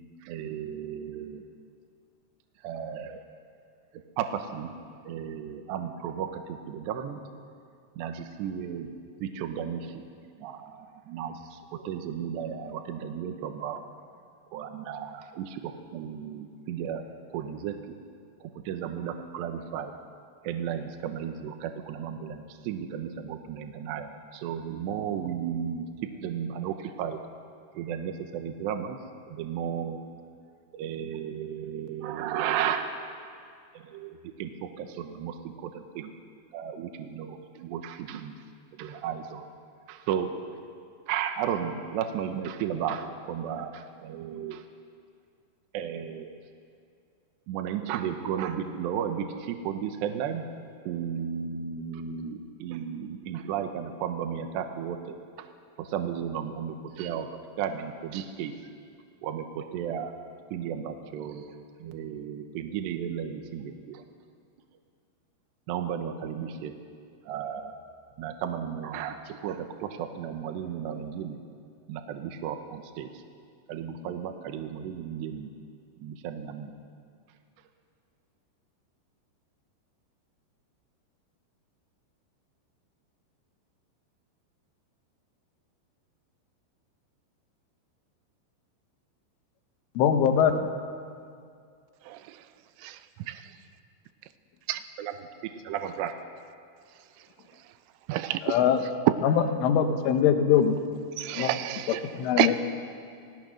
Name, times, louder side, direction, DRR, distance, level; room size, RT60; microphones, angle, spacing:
voice 1, 0.2-1.4 2.6-3.2 3.9-4.7 5.0-7.2 8.0-8.9 9.2-10.0 10.4-13.8 14.5-17.0 17.3-17.8 18.4-19.9 20.4-27.2 27.7-29.0 29.3-30.0 30.7-32.9 33.7-34.5 34.8-35.4 35.6-36.1 36.5-38.4 38.8-39.4 39.9-40.3 41.0-44.7 45.7-46.4 47.5-50.4 50.9-55.5 55.8-58.5 59.2-60.1 60.5-64.0 65.7-66.7 67.2-67.8 68.2-71.4 71.9-73.2 73.7-75.5 76.0-76.7 95.0-96.2, right 8 dB, 75° right, 6 dB, 3.0 m, -34 dB
voice 2, 90.0-90.7 98.5-98.8 99.2-100.8 101.3-101.5 102.2-102.5, left 8 dB, 80° left, 7 dB, 3.7 m, -22 dB
voice 3, 92.1-92.4 92.8-93.5 94.7-94.9 98.1-98.6 99.1-99.2 101.2-102.1 102.4-102.6, right 14 dB, 90° right, 12 dB, 3.4 m, -28 dB
27.0 x 18.5 x 6.4 m, 2.3 s
omnidirectional pair, 5.6 m